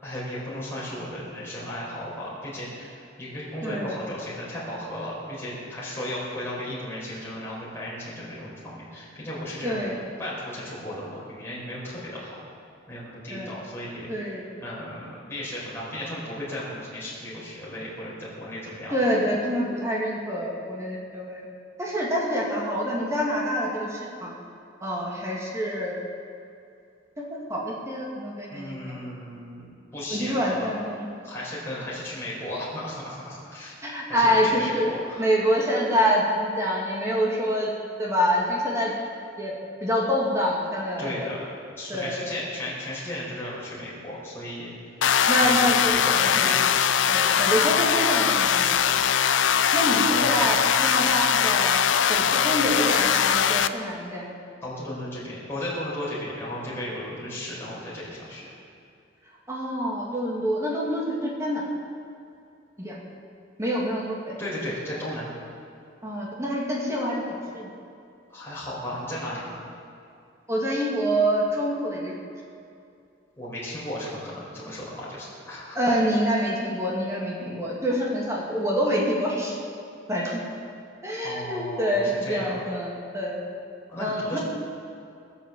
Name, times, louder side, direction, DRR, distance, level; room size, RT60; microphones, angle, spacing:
voice 1, 0.0-9.9 10.2-12.4 12.9-14.1 14.6-18.9 28.5-30.7 31.2-35.3 41.0-41.4 41.8-44.7 45.3-46.5 50.1-50.5 54.6-58.5 64.4-65.3 68.3-69.6 73.4-75.8 81.2-82.6 83.9-84.4, left 1 dB, 15° left, -8 dB, 4.9 m, -35 dB
voice 2, 3.6-4.0 9.6-9.9 13.3-13.5 14.1-14.4 18.9-21.5 21.8-24.3 24.8-25.9 27.5-28.8 30.1-31.1 33.8-34.9 35.2-37.7 38.0-38.9 39.4-39.5 39.8-41.1 41.9-42.1 45.3-46.6 47.1-48.8 49.7-51.8 52.1-54.3 59.5-61.6 62.8-63.0 63.6-64.3 66.0-67.2 67.5-67.7 70.5-72.1 75.7-79.6 80.1-80.4 81.0-83.4 84.0-84.4, equal, 15° right, -4 dB, 2.5 m, -26 dB
sound 1, 45.0-53.7, left 8 dB, 75° left, 0.5 m, -21 dB
21.5 x 7.2 x 7.5 m, 2.5 s
head